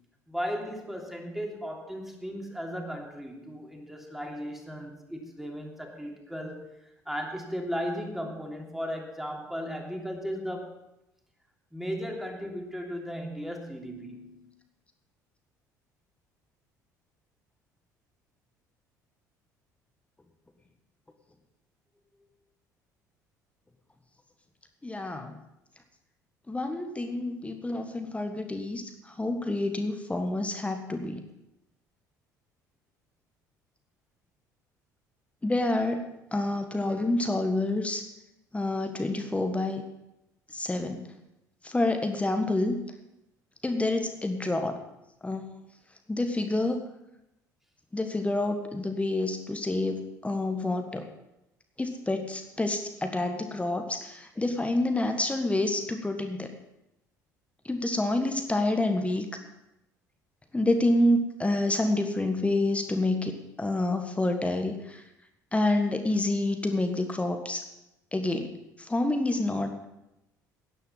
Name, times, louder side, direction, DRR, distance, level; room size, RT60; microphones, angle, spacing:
voice 1, 0.3-6.7 7.0-10.8 11.7-14.5, equal, 5° right, 1 dB, 3.1 m, -36 dB
voice 2, 24.8-25.3 26.5-31.2 35.4-36.0 36.3-38.0 38.5-39.8 40.5-41.1 41.6-42.8 43.6-44.8 45.2-45.5 46.1-46.8 47.9-51.1 51.8-56.5 57.6-59.2 60.5-65.0 65.5-67.6 68.1-69.9, left 2 dB, 15° left, 5 dB, 1.6 m, -28 dB
16.5 x 10.0 x 5.6 m, 0.88 s
figure-of-eight pair, 55°, 10 cm